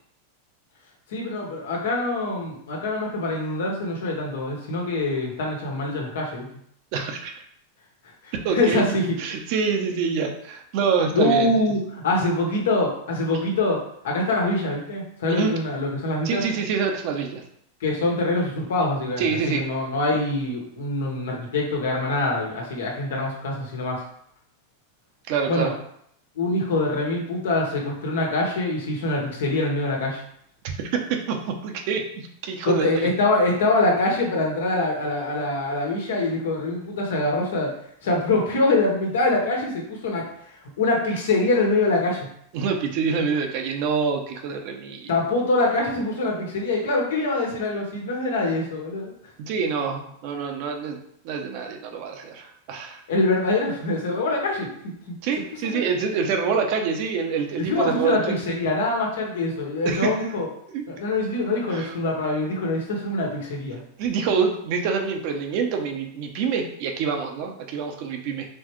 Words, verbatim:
Sí, pero, pero acá no, acá nada más que para inundarse no llueve tanto, ¿eh? Sino que están hechas manchas las calles. Ok, Es así. sí, sí, sí, ya. No, está bien. Uh, hace poquito, hace poquito, acá están las villas, ¿viste? ¿Sabes lo que Ujú. son, la- lo que son las Sí, sí, villas? sí, sí, son las vistas. Que son terrenos usurpados, básicamente. Sí, sí, Entonces sí. no, no hay un, un arquitecto que arma nada, así que la gente arma sus casas y nomás. Claro, claro. Bueno, un hijo de remil puta secuestró una calle y se hizo una pizzería en el medio de la calle. ¿Por qué? ¿Qué hijo de Porque rey? estaba, estaba la calle para entrar a la, a la- a la- a la villa y el hijo de remil puta se agarró, se, se apropió de la mitad de la calle y se puso una, una pizzería en el medio de la calle. Una pizzería en medio de calle. No, qué hijo de remil. Tapó toda la calle y se puso una pizzería. Y claro, ¿qué le va a decir algo así? No es de nadie eso, boludo. Sí, no, no, no, no, no es no es de nadie, no lo va a hacer. Ah. El verdadero se robó la calle. Sí, sí, sí, él, se él se robó la calle, sí, el, el, el tipo Encima se puso robó la una calle. pizzería, nada más chat que eso. Y el chabón dijo, no, no, necesito- no dijo necesito una para vivir, dijo necesito hacer una pizzería. Dijo, necesitas dar mi emprendimiento, mi, mi, mi pyme, y aquí vamos, ¿no? Aquí vamos con mi pyme.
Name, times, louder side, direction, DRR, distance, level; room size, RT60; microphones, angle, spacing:
voice 1, 1.1-6.5 8.2-9.1 11.1-16.4 17.8-24.0 25.5-25.7 26.3-30.2 32.6-37.7 38.0-42.3 45.1-49.1 53.1-55.1 55.7-55.9 57.6-60.5 60.9-63.8, left 2 dB, 80° left, -1 dB, 1.4 m, -24 dB
voice 2, 6.9-7.4 8.3-8.8 9.2-11.5 15.3-15.5 16.2-17.4 19.2-19.6 25.3-25.7 30.9-33.1 42.5-45.1 49.4-51.0 51.2-53.0 55.2-58.4 59.8-60.1 60.7-60.8 61.7-61.9 64.0-68.5, right 5 dB, 55° right, 3 dB, 0.9 m, -26 dB
4.4 x 3.3 x 3.1 m, 0.70 s
hypercardioid pair, 110°, 0 cm